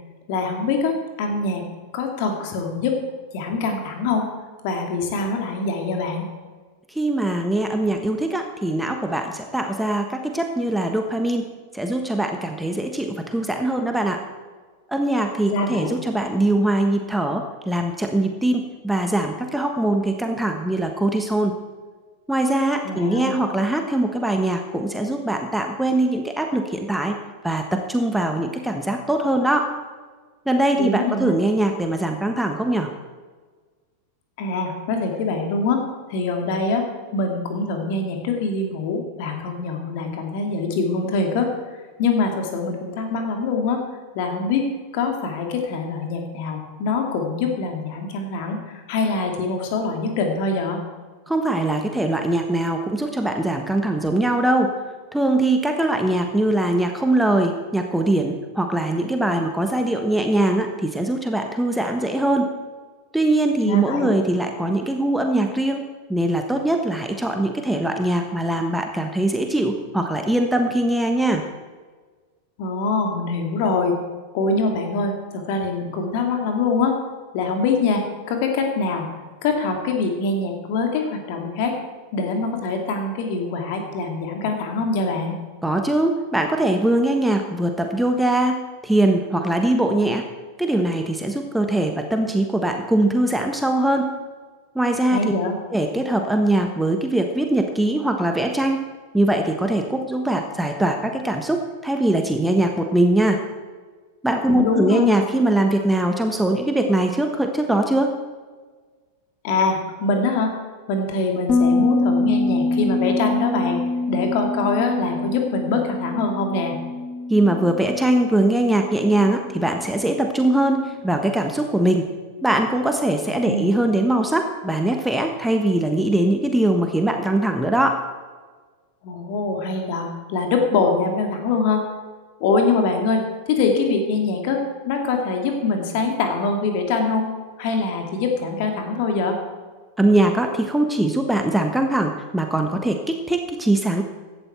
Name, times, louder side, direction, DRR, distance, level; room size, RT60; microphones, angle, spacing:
voice 1, 0.3-1.6 1.9-3.0 3.3-4.3 4.6-6.3 15.5-15.9 22.8-23.4 30.8-31.4 34.4-35.8 36.1-36.8 37.1-41.5 42.0-43.8 44.1-44.6 44.9-50.8 63.6-64.1 72.6-74.0 74.3-77.0 77.3-79.1 79.4-81.7 82.1-85.4 95.1-95.6 104.5-105.1 109.4-110.5 110.9-116.8 123.4-123.7 129.0-131.8 132.4-133.2 133.5-134.6 134.8-137.3 137.6-139.4, left 4 dB, 50° left, 3 dB, 2.6 m, -23 dB
voice 2, 6.9-11.5 11.7-14.2 14.9-21.6 22.3-27.2 27.4-29.7 30.5-32.9 51.3-54.7 55.1-62.5 63.1-65.8 66.1-71.4 85.6-90.2 90.6-94.1 94.7-95.3 95.7-98.8 99.1-103.4 104.2-108.1 117.3-122.1 122.4-127.9 140.0-144.0, right 1 dB, 5° right, 4 dB, 1.3 m, -21 dB
Bass guitar, 111.5-120.8, left 3 dB, 25° left, 1.8 m, -25 dB
16.5 x 11.5 x 4.5 m, 1.4 s
figure-of-eight pair, 90°, 0 cm